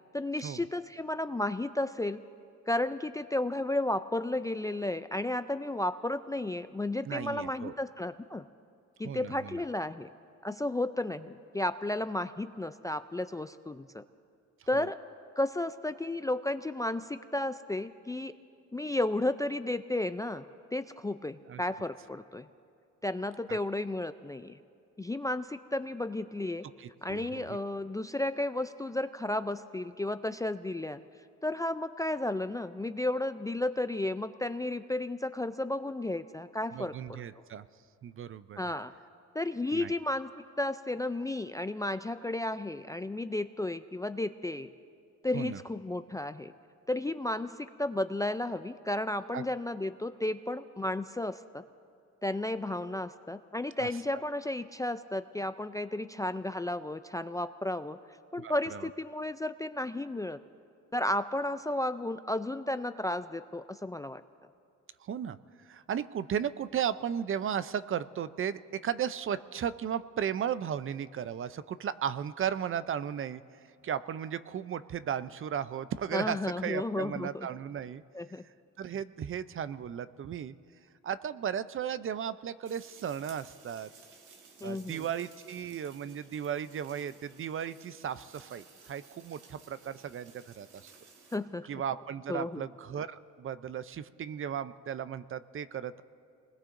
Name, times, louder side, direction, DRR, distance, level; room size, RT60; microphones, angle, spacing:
voice 1, 0.1-2.2 2.7-8.5 9.0-10.1 10.4-14.0 14.7-15.0 15.4-18.4 18.7-20.4 20.7-22.5 23.0-24.6 25.0-26.6 27.0-31.0 31.4-37.2 38.6-38.9 39.3-40.3 40.6-44.7 45.2-46.5 46.9-51.6 52.2-58.0 58.3-60.4 60.9-64.2 76.1-77.5 78.1-78.4 84.6-85.0 91.3-91.7 92.3-92.6, left 1 dB, 10° left, 11 dB, 0.3 m, -33 dB
voice 2, 7.1-7.7 9.0-9.6 14.7-14.9 21.5-21.6 23.5-23.6 26.8-27.4 36.7-37.6 38.0-38.6 39.7-39.9 45.3-45.6 49.3-49.4 53.8-53.9 58.4-58.9 65.0-65.4 65.7-73.4 73.8-76.4 76.6-78.0 78.8-80.5 81.0-83.9 84.6-90.9 91.7-96.0, right 8 dB, 45° right, 14 dB, 0.5 m, -35 dB
sound 1, 82.7-91.4, right 5 dB, 85° right, 2.0 m, -57 dB
27.0 x 20.5 x 2.6 m, 2.3 s
cardioid pair, 90°, 30 cm